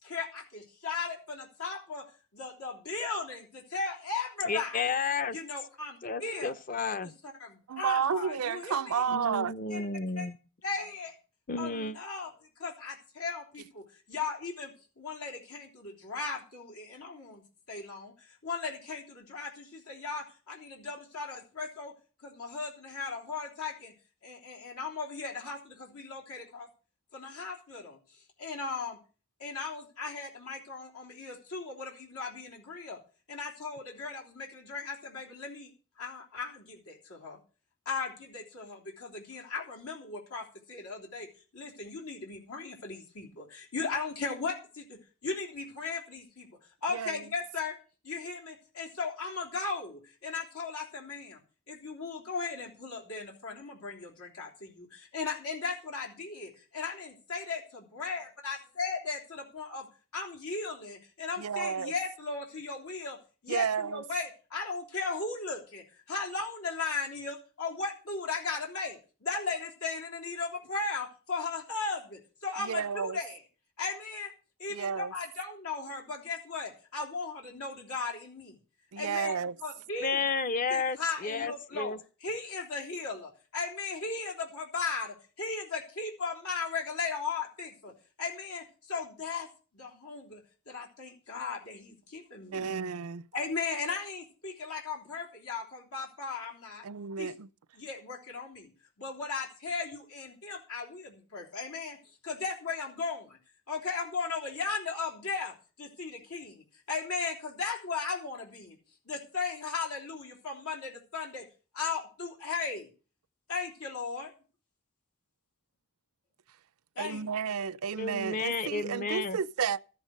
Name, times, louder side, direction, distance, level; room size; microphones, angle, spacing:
voice 1, 0.0-2.1 2.3-4.9 5.3-6.5 7.0-7.1 7.4-9.0 9.7-9.9 10.2-10.3 10.6-11.1 11.6-12.3 12.6-17.4 17.7-21.9 22.2-23.9 24.2-26.7 27.1-29.0 29.4-33.0 33.3-35.7 36.0-37.4 37.8-41.3 41.5-47.8 48.0-51.4 51.7-73.4 73.8-74.3 74.6-78.6 78.9-80.2 80.7-81.9 82.2-92.7 93.3-96.8 97.2-97.3 97.7-98.7 99.0-103.4 103.7-108.8 109.0-111.5 111.7-112.9 113.5-114.3 116.9-117.2, left 4 dB, 85° left, 3.5 m, -37 dB
voice 2, 4.5-5.4 6.0-7.1 9.1-10.4 11.5-11.9 80.0-82.0 118.0-119.4, left 4 dB, 40° left, 0.7 m, -32 dB
voice 3, 7.7-9.5 46.9-47.1 61.4-61.9 63.5-64.0 72.6-73.2 74.7-75.1 78.9-79.5 92.5-93.2 96.8-97.5 117.0-119.8, right 6 dB, 85° right, 0.6 m, -31 dB
14.0 x 7.9 x 6.5 m
head